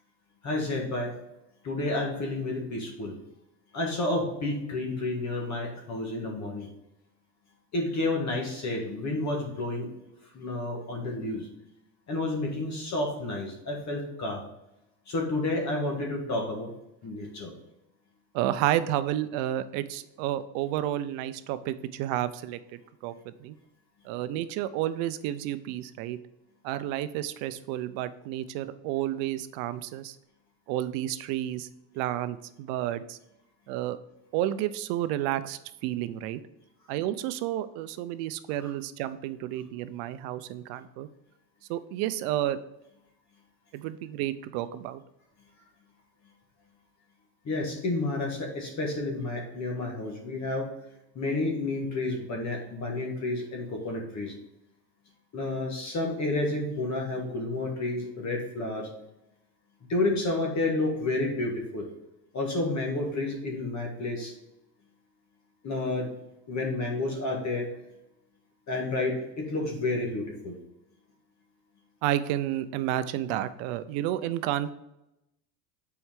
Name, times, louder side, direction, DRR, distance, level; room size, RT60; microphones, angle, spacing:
voice 1, 0.4-1.2 1.6-3.2 3.7-6.7 7.7-9.9 10.3-11.5 12.1-14.4 15.1-16.7 17.0-17.5 38.6-38.7 47.4-50.7 51.2-54.3 55.3-58.9 59.8-61.9 62.3-64.3 65.6-66.1 66.5-67.7 68.7-70.6, left 2 dB, 35° left, 0 dB, 1.7 m, -30 dB
voice 2, 18.3-22.6 23.0-23.5 24.0-26.2 26.6-30.2 30.7-31.7 31.9-33.2 33.7-34.0 34.3-36.4 36.9-41.1 41.7-42.6 43.7-45.0 72.0-74.7, right 13 dB, 60° right, 13 dB, 0.7 m, -31 dB
6.9 x 4.7 x 3.7 m, 0.88 s
supercardioid pair, 110°, 49 cm